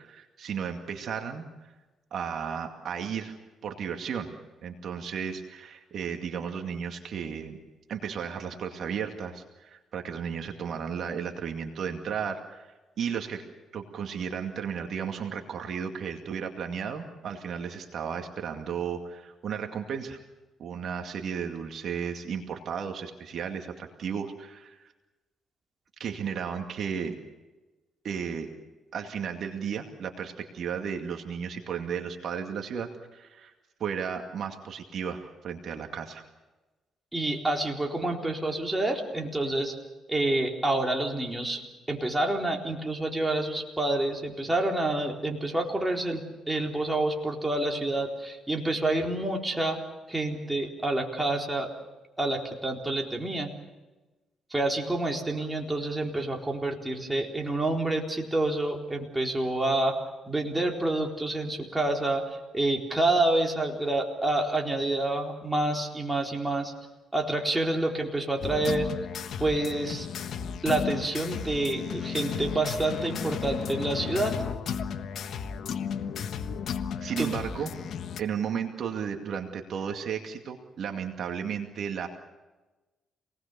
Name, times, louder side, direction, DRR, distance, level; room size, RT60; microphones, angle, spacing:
voice 1, 0.0-1.7 2.1-3.4 3.6-4.3 4.6-7.6 7.9-13.4 13.7-20.2 20.6-24.9 26.0-27.2 28.0-28.5 28.9-33.5 33.8-36.2 77.0-77.7 78.2-82.1, right 7 dB, 65° right, 4 dB, 2.3 m, -34 dB
voice 2, 37.1-39.7 40.1-49.8 50.1-51.7 52.2-53.5 54.5-59.9 60.3-66.7 67.1-68.9 69.4-70.1 70.6-74.3 77.2-77.3, right 2 dB, 10° right, 1 dB, 4.1 m, -28 dB
sound 1, 68.4-78.2, left 7 dB, 65° left, 1.4 m, -34 dB
27.5 x 19.5 x 7.0 m, 1.1 s
cardioid pair, 90°, 0 cm